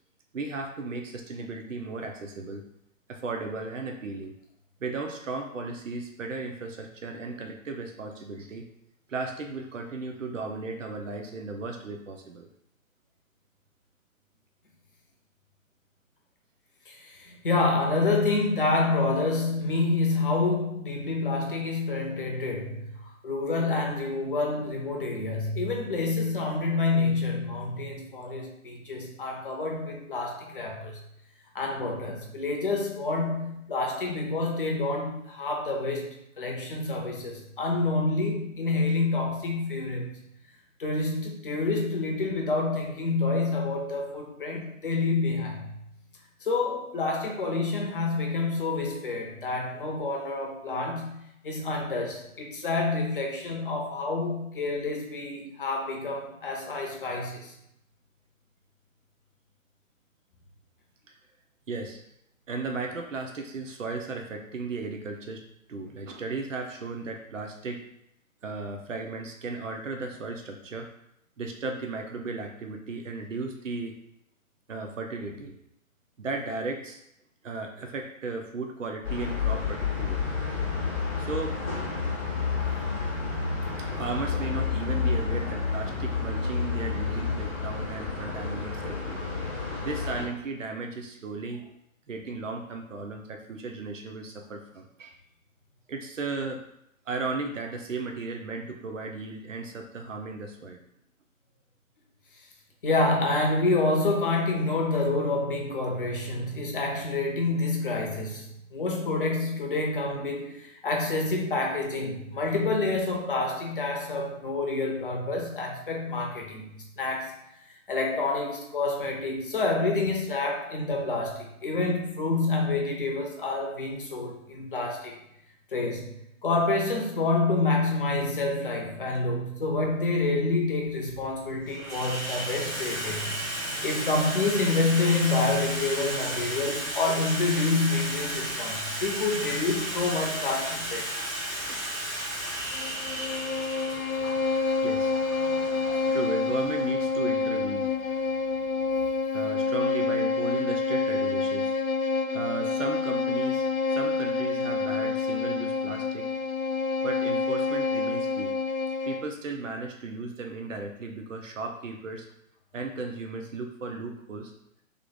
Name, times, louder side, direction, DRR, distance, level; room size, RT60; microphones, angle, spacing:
voice 1, 0.3-2.6 3.1-4.4 4.8-8.7 9.1-12.5 61.7-62.0 62.5-67.8 68.4-70.9 71.4-74.0 74.7-75.5 76.2-77.0 77.4-80.3 81.2-81.6 82.3-82.5 83.9-89.2 89.8-91.7 92.1-95.1 95.9-96.6 97.1-100.8 141.7-141.8 143.9-144.0 144.8-145.1 146.1-147.9 149.3-151.7 152.3-156.3 157.0-158.5 159.0-162.3 162.7-164.5, right 3 dB, 65° right, 3 dB, 0.7 m, -35 dB
voice 2, 16.9-31.0 31.5-40.2 40.8-45.7 46.4-57.5 102.8-116.7 117.0-117.4 117.9-125.2 125.7-126.2 126.4-133.3 133.8-141.1, left 3 dB, 40° left, 1 dB, 0.9 m, -28 dB
sound 1, 79.0-90.3, left 5 dB, 15° left, 0.8 m, -30 dB
Water tap faucet / Sink (filling or washing), 129.8-129.9 130.8-131.2 131.5-149.1, right 1 dB, 10° right, 1.1 m, -34 dB
Bowed string instrument, 142.7-159.3, left 4 dB, 80° left, 0.6 m, -28 dB
3.4 x 3.4 x 3.8 m, 0.78 s
figure-of-eight pair, 135°, 41 cm